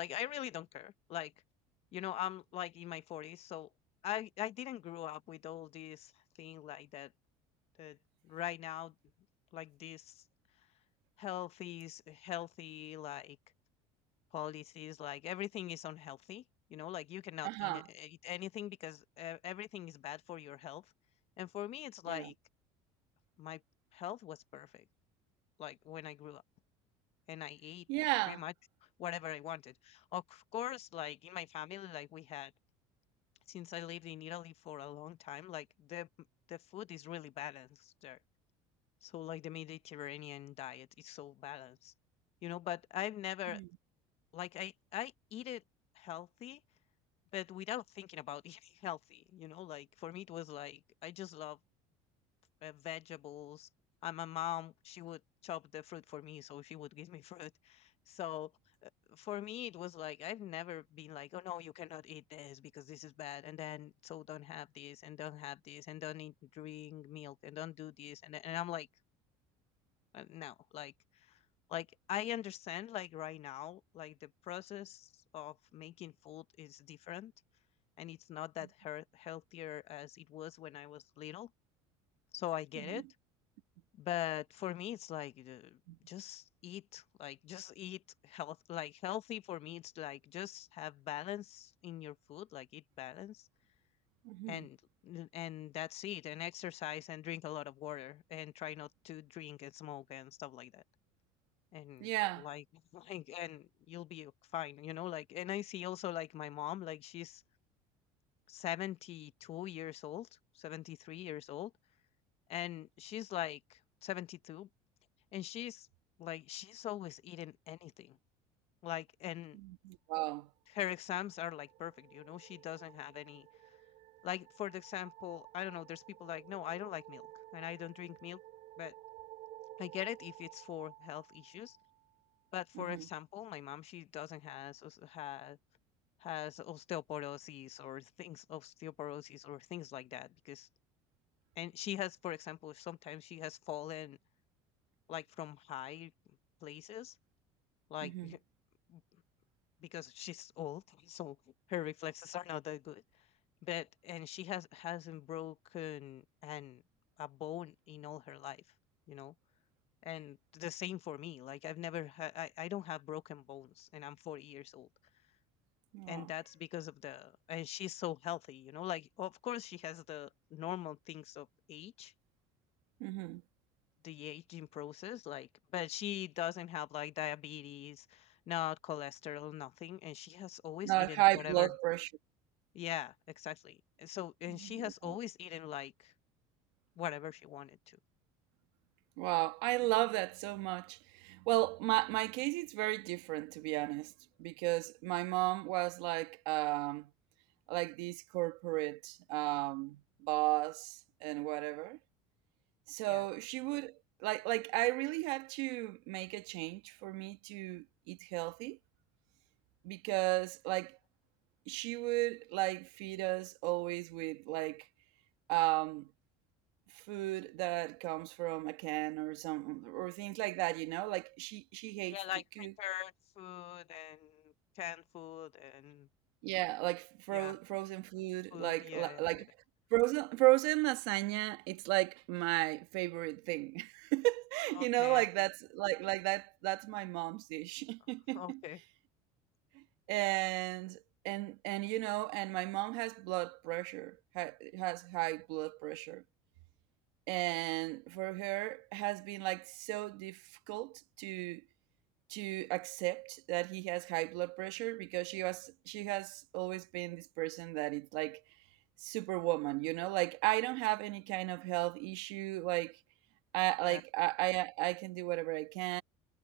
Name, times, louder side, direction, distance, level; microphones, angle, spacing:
voice 1, 0.0-1.3 1.9-3.7 4.0-6.1 6.4-7.1 7.8-8.0 8.2-8.9 9.5-10.2 11.2-13.4 14.3-16.4 16.7-20.8 21.4-22.3 23.4-23.6 23.9-24.8 25.6-26.4 27.3-27.9 28.3-28.5 29.0-32.5 33.5-36.1 36.5-38.2 39.0-41.9 42.4-43.6 44.3-45.6 45.9-46.6 47.3-51.6 52.6-53.7 54.0-58.5 58.8-68.9 70.1-70.9 71.3-71.4 71.7-77.3 78.0-81.5 82.3-83.0 84.0-85.8 86.1-93.5 94.5-94.8 95.0-100.8 101.7-102.6 102.9-107.4 108.5-110.3 110.5-111.7 112.5-114.7 115.3-115.9 116.2-118.2 118.8-119.6 120.7-123.5 124.2-127.2 127.5-128.4 128.8-128.9 129.8-131.8 132.5-135.6 136.2-140.7 141.6-144.2 145.1-146.1 146.6-147.1 147.9-148.4 148.9-149.0 149.8-151.4 151.7-153.0 153.6-156.8 157.2-158.6 159.1-159.3 160.0-164.9 166.1-172.1 174.0-181.7 182.7-186.1 187.0-188.0 203.0-203.2 222.1-226.1 227.3-227.6 228.5-229.4 234.7-235.2 238.3-238.8 263.8-264.0, left 13 dB, 50° left, 0.9 m, -43 dB
voice 2, 17.4-17.8 22.1-22.3 27.9-28.4 43.5-43.7 82.8-82.9 85.9-86.0 94.2-94.7 102.0-102.5 119.6-120.5 132.8-133.0 148.0-148.3 165.9-166.3 173.0-173.4 180.8-182.1 184.8-185.1 189.2-194.1 194.4-197.1 197.7-202.0 202.9-203.9 204.2-208.8 209.8-211.0 211.7-214.9 215.5-216.1 216.9-222.2 222.6-222.7 226.4-229.5 229.9-238.6 240.1-246.2 247.3-251.6 252.3-258.4 259.0-263.0 263.5-266.0, right 21 dB, 85° right, 1.5 m, -34 dB
sound 1, 121.0-132.2, right 17 dB, 65° right, 3.4 m, -55 dB
cardioid pair, 125°, 14 cm